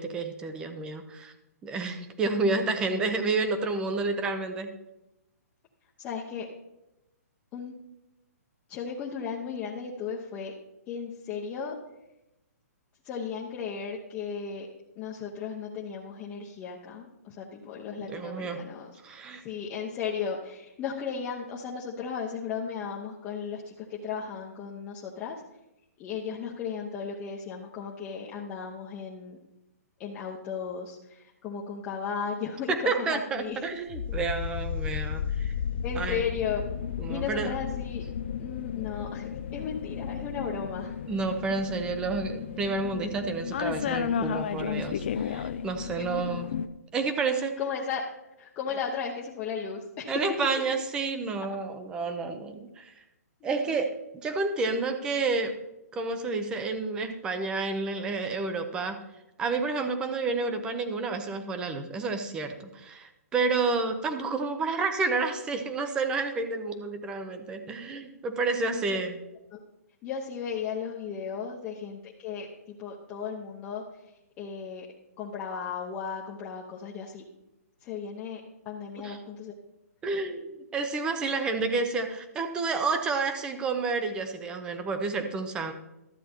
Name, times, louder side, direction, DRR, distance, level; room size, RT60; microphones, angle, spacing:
voice 1, 0.0-1.3 1.6-4.7 18.0-18.6 19.0-19.4 32.7-35.5 36.0-36.2 37.0-37.6 41.1-46.5 46.9-47.6 48.7-48.8 50.1-52.9 53.4-55.6 55.9-59.0 59.4-69.2 79.0-79.2 80.0-85.7, right 4 dB, 10° right, 8 dB, 0.6 m, -30 dB
voice 2, 6.0-6.5 7.5-7.7 8.7-10.5 10.9-11.8 13.0-14.7 15.0-18.9 19.4-25.4 26.0-29.4 30.0-33.6 35.8-36.6 37.1-38.0 38.4-40.9 47.6-48.1 48.4-50.2 53.4-53.8 68.6-68.8 69.5-69.6 70.0-73.8 74.4-74.9 75.2-77.2 77.8-78.4 78.6-79.5, left 6 dB, 15° left, -3 dB, 0.8 m, -35 dB
sound 1, 33.9-46.7, left 8 dB, 40° left, 0.5 m, -33 dB
12.5 x 8.0 x 4.4 m, 0.93 s
hypercardioid pair, 170°, 9 cm